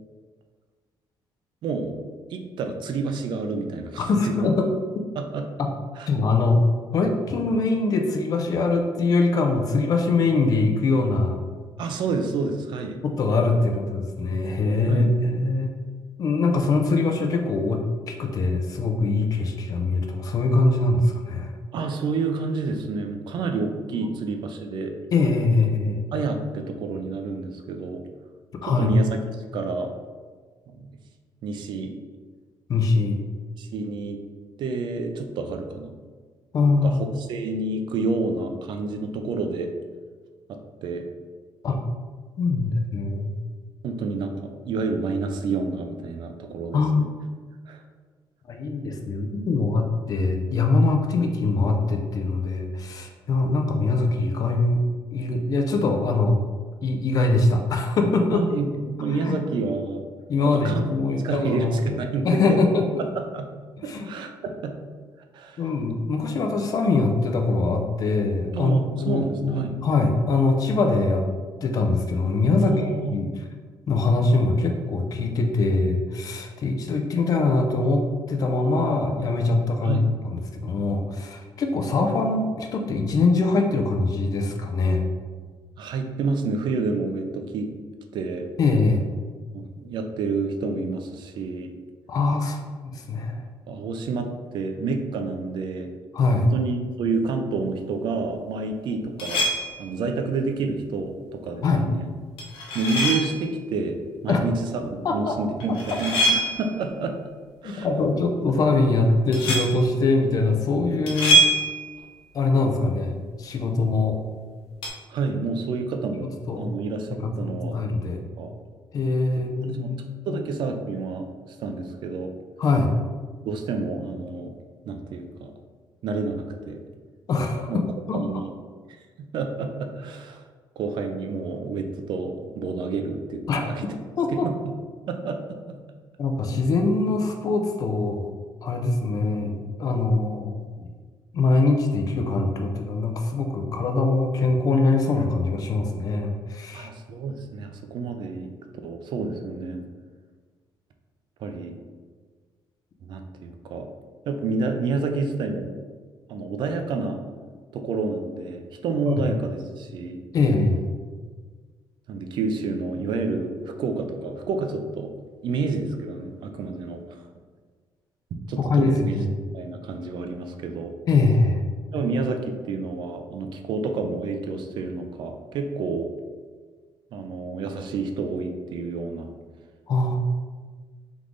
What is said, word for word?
もう行ったら吊り橋があるみたいな感じの。あ、でもあの、トレッキングメインで吊り橋あるっていうよりかは、もう吊り橋メインで行くようなあ、そうです、そうです。はい。スポットがあるっていうことですね。はい。へえ。なんかその吊り橋は結構大きくて、すごくいい景色が見えるとか、そういう感じなんですかね。あ、そういう感じですね。もうかなり大きい吊り橋で、ええ、ええ、綾ってところになるんですけど、ちょっと宮はい。崎市から西、西。西に行って、ちょっと上がるかな。あなんか北ー、西に行くような感じのところであって、あ、うんですね。本当になんか、いわゆるマイナスイオンがみたいなところですね。ああ、いいですね。海もあって、山のアクティビティもあってっていうので、いや、なんか宮崎意外に、いいや、ちょっと、あの、い意外でした。ああ、い本当宮崎は、今まで一本当関度も行ったこと東に入れるしかなくて。ないんで。うん、昔私サーフィンやってた頃はあって、ああ、そうなんですね。はの、い。はい、あの、千葉でやってたんですけど、宮お崎ーの話も結構聞いてて、で、一度行ってみたいなと思ってたままやめちゃった感はい。じなんですけども、結構サーファーの人って一年中入ってる感じですかね。入ってますね。冬でもウェット着着てええ、やってる人もいますし、ああ、そうなんですね。大島ってメッカなんで、本当はい。にそういう関東の人が、まあ、アイティー とか、あの在宅でできる人とかですはい。ね、もう移住してきて、毎日サーフィン楽しんでるみたいな。あと、ちょっとサーフィンやって仕事してみたいな、そういう、あれなんですかね。仕事のはい、もうそういう方も一つとあのいらっしゃっ生活のスたのは、タイルで。あえ私もちょっとだけサーフィンはしたんですけど、はい。どうしても、あの、なんていうか、慣れがなくて、もう後輩に後輩にもうウェットとボードあげるって言ってあげてますけど。なんか自然のスポーツと、あれですね、あの、毎日できる環境っていうのは、なんかすごく体も健康になりそうな感じがしますね。あ、そうですね。あそこまで行くと、そうですよね。やっぱり、なんていうか、やっぱみな宮崎自体も、あの、穏やかなところなんで、人も穏やかですし、ええ、なんで九州のいわゆる福岡とか、福岡ちょっとイメージですけどね、あくまでの、ちょっ都会と都会みですね。たいな感じはありますけど、ええ、でも宮崎っていうのは、あの気候とかも影響しているのか、結構、あの、優しい人多いっていうようなああ、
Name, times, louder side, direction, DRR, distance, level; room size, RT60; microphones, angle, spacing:
voice 1, 1.6-2.0 2.3-4.3 5.2-5.4 6.0-6.1 11.8-13.0 14.9-15.1 21.7-24.9 26.1-28.0 28.8-29.2 29.5-29.9 30.7-30.9 31.4-31.9 33.6-34.2 34.6-35.9 36.8-39.7 40.5-41.1 43.8-44.3 44.6-47.0 47.7-47.8 58.3-60.0 60.5-60.8 61.2-62.6 63.0-63.5 63.8-64.7 65.3-65.6 68.5-69.7 72.6-73.2 79.8-80.0 85.8-87.7 88.1-88.5 89.5-91.7 93.7-95.9 96.4-99.4 99.8-102.1 102.7-104.0 104.2-107.1 107.6-107.9 115.1-116.3 116.6-117.8 118.4-118.5 119.6-119.9 120.3-121.3 121.6-122.3 123.5-124.5 124.9-125.5 126.0-126.8 127.7-127.8 128.1-128.4 129.3-130.4 130.8-133.8 134.3-134.5 135.1-135.8 146.7-148.5 148.8-149.8 151.4-151.8 153.0-153.9 154.3-155.8 156.3-157.2 157.7-160.2 162.1-165.1 165.4-167.2 168.3-169.1 169.5-170.9 171.9-176.1 177.1-179.3, right 4 dB, 60° right, 5 dB, 0.4 m, -29 dB
voice 2, 4.0-4.7 6.1-11.4 13.0-15.7 16.2-21.5 23.9-24.1 25.1-26.0 28.6-28.9 32.7-33.2 36.5-37.0 41.6-41.8 42.4-43.4 46.7-47.1 48.5-54.8 55.1-56.4 56.8-58.4 59.2-59.4 60.3-62.0 62.2-62.8 63.9-64.1 65.6-71.2 71.6-73.3 73.9-78.0 78.3-85.1 88.6-89.0 92.1-93.4 96.1-96.5 101.6-101.9 104.3-104.4 105.0-105.4 107.6-111.4 112.3-114.2 116.5-116.7 117.1-118.2 118.9-120.4 122.6-122.9 127.3-128.2 133.5-133.6 134.2-134.5 136.2-138.3 138.6-140.9 141.3-146.9 159.1-159.2 160.3-160.8 168.6-169.2 171.1-171.6 179.9-180.2, left 3 dB, 45° left, 4 dB, 0.5 m, -23 dB
sound 1, 99.2-99.9 102.4-103.5 105.6-106.9 109.3-109.8 111.1-112.1 114.8-114.9, right 1 dB, 85° left, 0.9 m, -23 dB
3.5 x 3.2 x 3.8 m, 1.5 s
cardioid pair, 155°, 9 cm